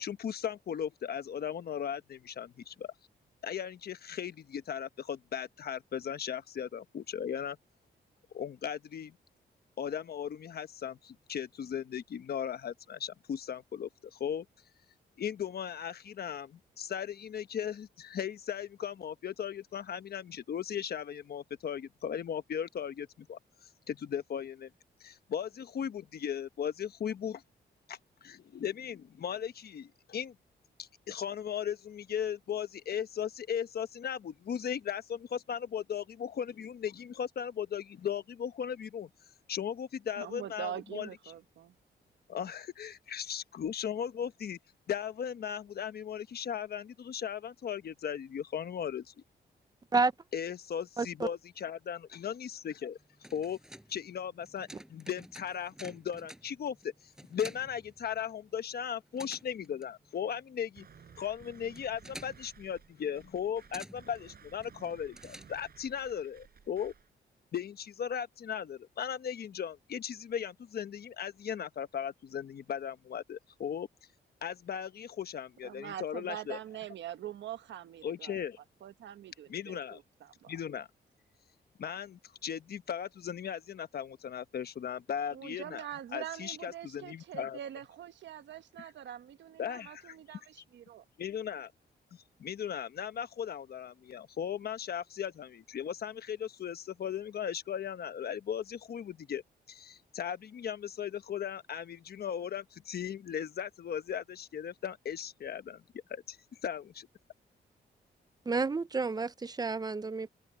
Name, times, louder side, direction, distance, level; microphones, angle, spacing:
voice 1, 0.0-2.9 3.4-7.6 8.3-9.2 9.8-14.4 15.2-24.7 25.0-27.4 27.9-30.3 30.8-39.1 39.5-41.1 42.3-44.6 44.9-49.1 50.3-53.0 53.3-53.6 53.9-56.9 57.3-60.9 61.2-66.9 67.5-73.9 74.4-76.6 78.0-78.6 79.5-80.0 80.5-80.9 81.8-85.8 86.1-87.6 89.6-90.4 91.2-91.7 92.4-99.4 99.7-105.8 106.1-106.4 106.6-107.1, left 8 dB, 60° left, 1.1 m, -37 dB
voice 2, 40.2-41.7 75.6-78.4 78.8-80.5 85.3-91.0, right 11 dB, 85° right, 1.3 m, -44 dB
voice 3, 51.0-51.3 54.7-54.8 108.5-110.3, right 4 dB, 20° right, 0.7 m, -30 dB
sound 1, 53.0-58.6 58.8-65.9, equal, 5° right, 5.7 m, -52 dB
sound 2, 60.8-67.1, right 7 dB, 55° right, 7.9 m, -56 dB
cardioid pair, 110°, 18 cm